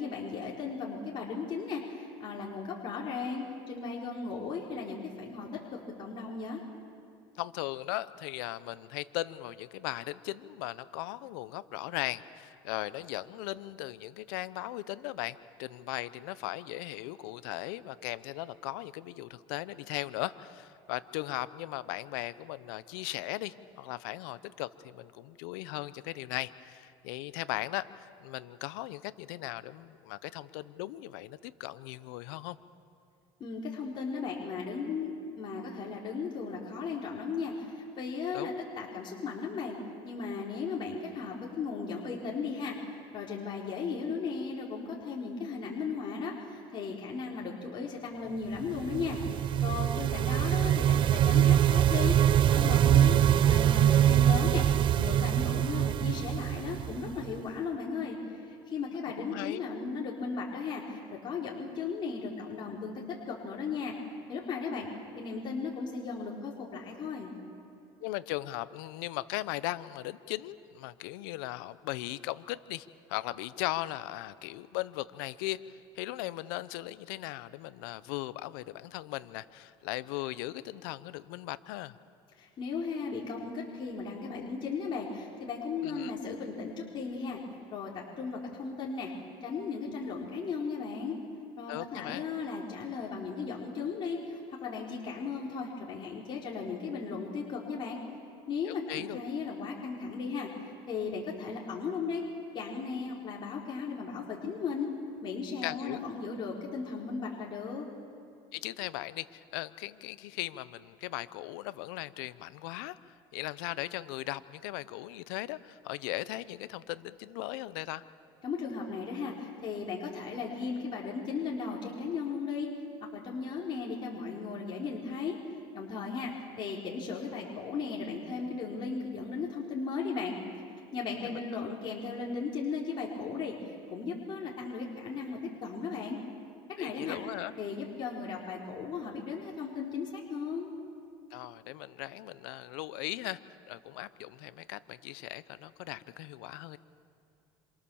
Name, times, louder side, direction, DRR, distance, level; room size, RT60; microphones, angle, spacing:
voice 1, 0.0-6.6 33.4-39.8 40.0-53.2 53.5-54.7 55.0-63.9 64.3-64.9 65.2-67.3 82.4-87.4 87.7-89.1 89.4-91.2 91.6-98.0 98.5-102.2 102.5-104.9 105.2-107.9 118.4-122.7 123.1-125.4 125.7-130.4 130.9-136.2 136.8-137.2 137.6-140.7, left 5 dB, 45° left, -2 dB, 4.2 m, -36 dB
voice 2, 7.3-32.6 38.3-38.5 59.2-59.6 68.0-75.6 75.9-81.9 85.8-86.1 91.7-92.2 98.6-99.2 105.6-106.1 108.5-113.0 113.3-118.0 131.3-131.7 136.8-137.5 141.3-143.4 143.7-146.8, left 17 dB, 85° left, 15 dB, 0.8 m, -38 dB
sound 1, 48.6-57.4, right 11 dB, 45° right, 0.6 m, -24 dB
27.5 x 26.5 x 7.2 m, 2.8 s
supercardioid pair, 100°, 11 cm